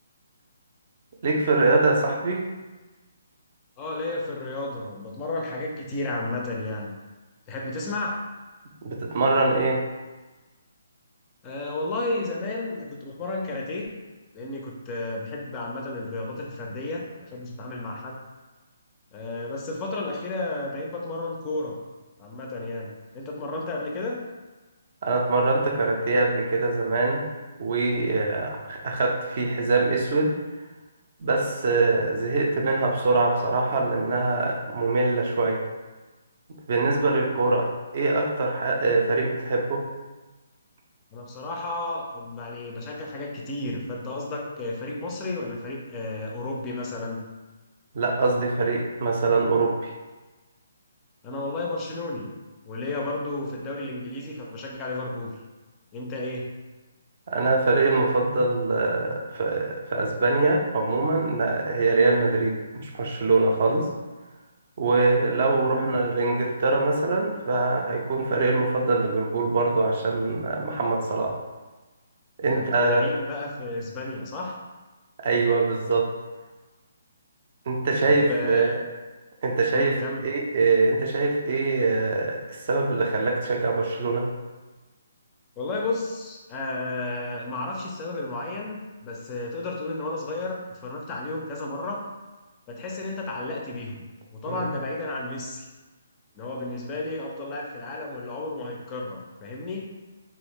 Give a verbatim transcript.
ليك في الرياضة يا صاحبي؟ اه، ليا في الرياضة بتمرن حاجات كتير عامة يعني. تحب تسمع؟ بتتمرن ايه؟ آه والله زمان كنت بتمرن كاراتيه، لأني كنت آه، بحب عامة الرياضات الفردية، ما بحبش أتعامل مع حد. آه بس الفترة الأخيرة بقيت بتمرن كورة عامة يعني. أنت اتمرنت قبل كده؟ انا اتمرنت كاراتيه قبل كده زمان، واخدت فيه حزام اسود. بس آه، زهقت منها بسرعة بصراحة لانها مملة شوية. بالنسبة للكورة، ايه اكتر ح- آه، فريق بتحبه؟ أنا بصراحة يعني بشجع حاجات كتير، فأنت قصدك فريق مصري ولا فريق آه أوروبي مثلا؟ لا، قصدي فريق مثلا اوروبي. أنا والله برشلوني، وليا برضو في الدوري الإنجليزي فبشجع ليفربول. أنت إيه؟ انا فريقي المفضل آه، في في اسبانيا عموما، لا، هي ريال مدريد مش برشلونة خالص. ولو رحنا لإنجلترا مثلا فهيكون فريقي المفضل ليفربول برضه عشان محمد صلاح. انت؟ انت غريم بقى في اسبانيا صح؟ ايوه بالظبط. انت طب شايف آه، انت امم شايف كمل. ايه انت شايف ايه آه، السبب اللي خلاك تشجع برشلونة؟ والله بص، آه ما اعرفش السبب المعين، بس آه تقدر تقول ان وانا صغير اتفرجت عليهم كذا مره، فتحس ان انت اتعلقت بيهم. وطبعا ده مم. بعيدا عن ميسي، ان هو بالنسبه لي افضل لاعب في العالم واللي عمره ما هيتكرر، فاهمني؟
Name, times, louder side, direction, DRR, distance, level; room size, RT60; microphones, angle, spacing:
voice 1, 1.2-2.5 8.8-9.9 25.0-27.3 27.6-30.4 31.2-35.6 36.7-39.9 47.9-49.9 57.3-63.9 64.8-71.4 72.4-73.1 75.2-76.1 77.7-78.7 79.4-84.3 94.5-94.7, right 3 dB, 45° right, 1 dB, 0.4 m, -23 dB
voice 2, 3.8-6.9 7.5-8.2 11.4-14.0 14.3-18.3 19.1-21.8 22.2-24.2 41.1-47.2 51.2-52.4 52.6-55.4 55.9-56.5 65.7-66.0 72.5-74.6 78.0-78.8 79.7-80.2 85.6-92.1 92.7-95.7 96.3-99.9, left 2 dB, 20° left, -1 dB, 0.4 m, -32 dB
2.6 x 2.3 x 3.5 m, 1.2 s
figure-of-eight pair, 135°, 0 cm